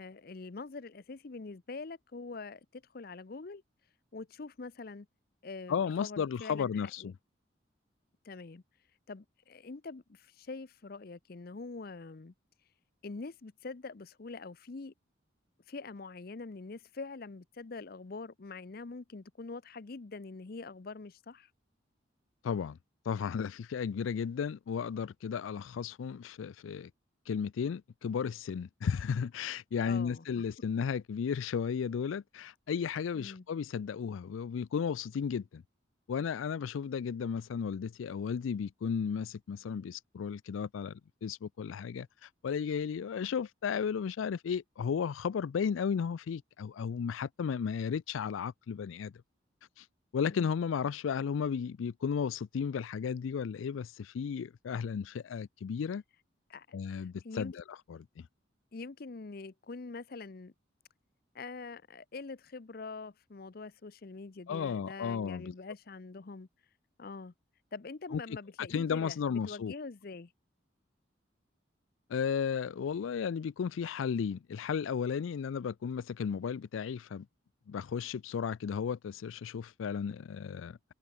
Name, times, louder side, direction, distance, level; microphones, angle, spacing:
voice 1, 0.0-3.6 4.1-5.1 5.4-7.1 8.2-8.6 9.1-12.3 13.0-14.9 15.7-21.5 29.9-30.4 33.1-33.4 50.2-50.5 56.5-56.8 57.2-57.5 58.7-60.5 61.3-66.5 67.0-67.3 67.7-70.3, left 3 dB, 50° left, 0.6 m, -44 dB
voice 2, 5.7-7.1 22.4-22.8 23.1-26.9 27.3-35.6 36.1-49.1 49.8-49.9 50.1-56.0 56.7-58.3 64.5-65.5 68.1-68.2 68.6-69.7 72.1-77.3 77.7-80.9, left 6 dB, 90° left, 0.4 m, -34 dB
head